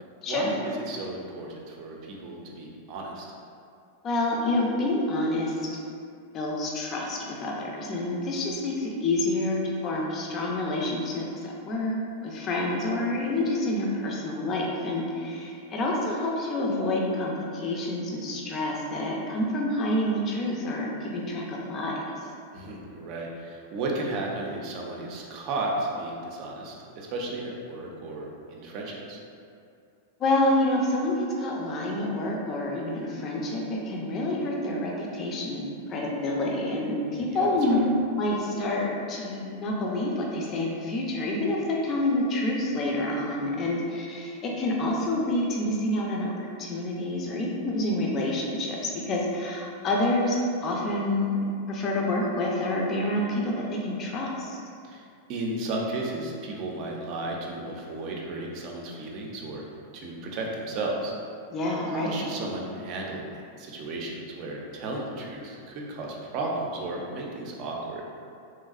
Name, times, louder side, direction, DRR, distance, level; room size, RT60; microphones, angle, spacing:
voice 1, 0.3-3.3 22.5-29.2 37.1-37.9 54.8-59.6 59.9-61.1 61.8-68.0, right 2 dB, 50° right, -1 dB, 0.5 m, -34 dB
voice 2, 4.0-5.8 6.3-22.3 30.2-37.8 38.2-51.4 51.7-54.6 61.5-62.2, left 1 dB, 35° left, -2 dB, 0.5 m, -28 dB
3.1 x 2.6 x 2.4 m, 2.4 s
hypercardioid pair, 120°, 0 cm